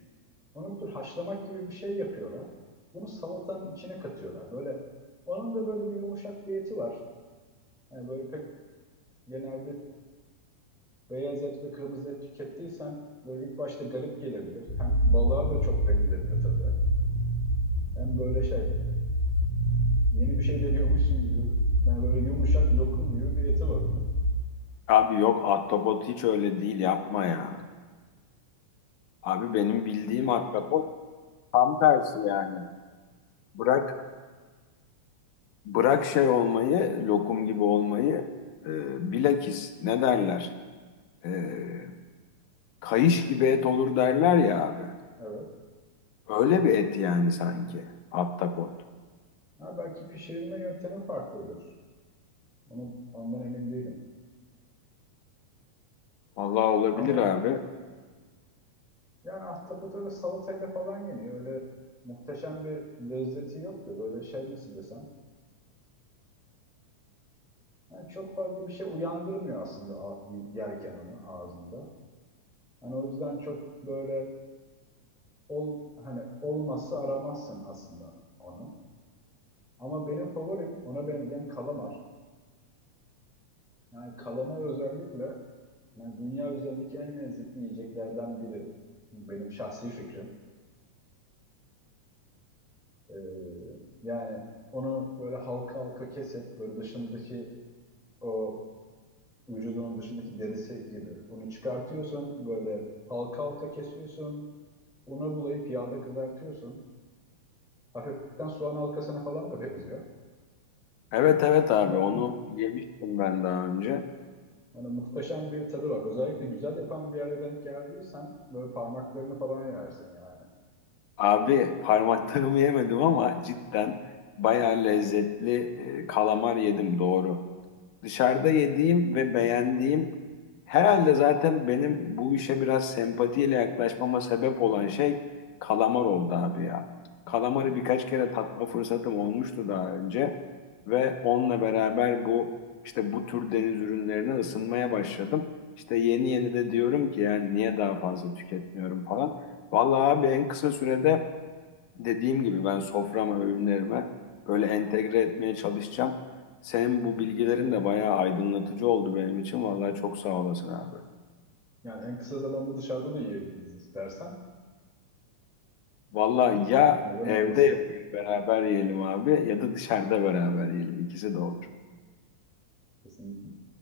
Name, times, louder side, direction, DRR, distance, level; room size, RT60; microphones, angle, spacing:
voice 1, 0.5-2.5 2.9-4.8 5.3-7.0 7.9-8.5 9.3-9.8 11.1-13.0 13.2-16.7 17.9-18.7 20.1-21.5 21.8-24.0 45.2-45.5 49.6-51.6 52.7-54.0 56.9-57.3 59.2-61.6 62.0-65.0 67.9-71.8 72.8-74.3 75.5-78.1 78.4-78.7 79.8-82.0 83.9-85.4 85.9-88.6 89.1-90.3 93.1-94.5 94.7-97.5 98.2-98.6 99.5-104.4 105.1-106.8 107.9-110.0 111.8-112.2 114.7-120.4 161.8-164.3 167.0-167.6 173.0-173.5, equal, ahead, -1 dB, 1.5 m, -36 dB
sound 1, 14.7-24.3, equal, 25° left, 1.8 m, -25 dB
voice 2, 24.9-27.6 29.2-30.8 31.5-32.7 33.6-33.9 35.7-38.3 38.6-40.5 41.2-41.9 42.8-44.9 46.3-47.9 48.1-48.7 56.4-57.6 111.1-114.0 121.2-124.0 124.4-127.4 128.0-130.1 130.7-135.2 135.6-136.9 137.3-140.3 140.9-142.5 143.0-145.5 145.9-149.3 149.7-151.2 152.0-154.1 154.5-156.2 156.6-161.0 166.1-167.0 167.3-167.8 168.1-171.6, left 8 dB, 90° left, 7 dB, 2.2 m, -25 dB
28.5 x 9.9 x 2.3 m, 1.4 s
omnidirectional pair, 3.4 m